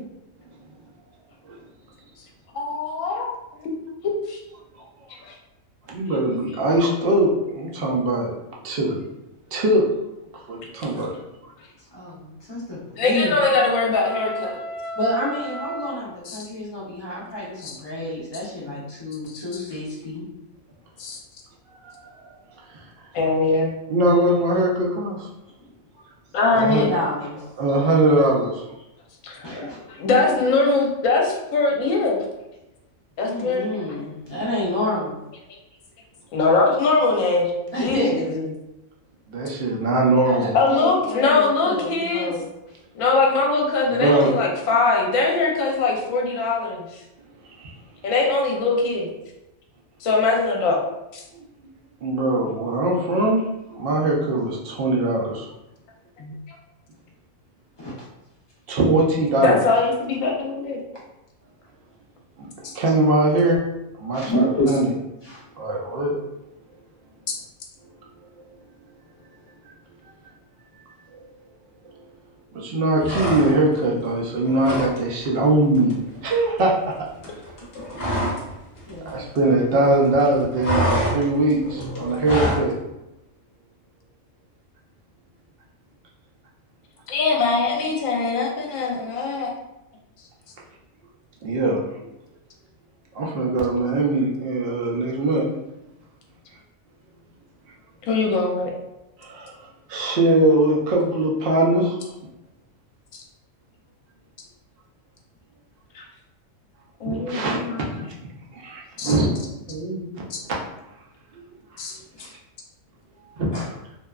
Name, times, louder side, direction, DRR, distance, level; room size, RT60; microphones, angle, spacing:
voice 1, 2.5-3.3 4.0-4.4 5.1-5.3 13.0-14.6 16.3-16.5 17.6-17.8 19.3-19.4 21.0-21.2 23.1-23.7 26.3-26.9 29.2-29.4 30.0-32.2 33.2-33.7 36.3-38.5 40.5-42.3 42.9-47.0 48.0-49.1 50.0-50.8 51.1-51.2 56.5-56.6 59.4-60.8 62.6-62.7 67.3-67.4 87.1-89.5 98.0-98.7 105.9-106.0 107.0-107.8 109.0-109.1 110.3-110.4 111.8-112.0, left 3 dB, 80° left, -1 dB, 1.0 m, -22 dB
voice 2, 5.9-8.3 8.6-9.0 9.5-9.8 10.5-11.2 21.8-22.2 23.9-25.3 26.5-26.9 27.6-28.6 39.3-40.5 43.9-44.7 47.6-47.7 52.0-53.4 53.7-55.5 58.7-59.6 62.4-62.5 62.7-63.6 64.0-64.9 65.6-66.2 72.5-76.9 79.1-82.7 91.4-91.8 93.1-95.5 99.2-99.5 99.9-102.0 107.0-108.1 108.6-110.1 111.3-111.4 113.4-113.5, right 2 dB, 65° right, -2 dB, 0.6 m, -21 dB
voice 3, 11.9-13.4 15.0-20.2 26.6-27.4 29.4-29.8 33.2-35.2 37.7-38.2 40.2-42.4 52.4-52.5 56.2-56.3 57.8-58.0 62.6-62.7 64.1-64.7 65.2-65.4 78.9-79.2 112.2-112.3 113.5-113.6, left 1 dB, 30° left, -7 dB, 0.5 m, -28 dB
Trumpet, 13.4-16.0, right 1 dB, 80° right, 1.1 m, -32 dB
sound 1, 73.0-73.8 74.1-75.0 75.2-75.5 75.7-78.5 78.8-79.9 80.1-82.7, equal, 50° left, 0.9 m, -26 dB
2.7 x 2.1 x 2.3 m, 0.91 s
omnidirectional pair, 1.4 m